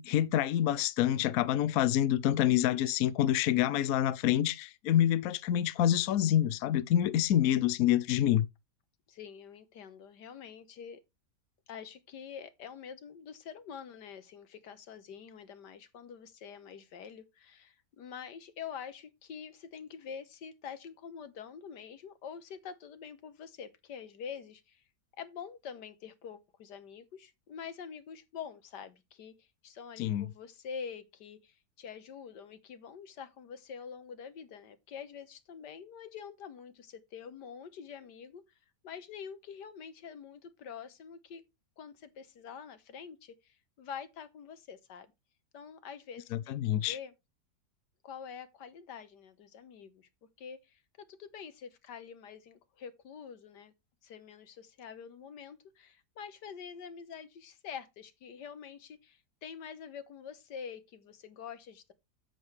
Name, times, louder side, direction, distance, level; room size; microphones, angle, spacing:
voice 1, 0.0-8.5 30.0-30.3 46.3-47.0, left 11 dB, 65° left, 1.0 m, -27 dB
voice 2, 9.1-11.0 11.7-24.8 25.2-38.4 38.8-41.4 41.8-45.1 45.5-47.1 48.0-50.1 50.4-53.7 54.0-61.9, left 7 dB, 85° left, 1.7 m, -46 dB
9.3 x 7.7 x 3.3 m
omnidirectional pair, 1.8 m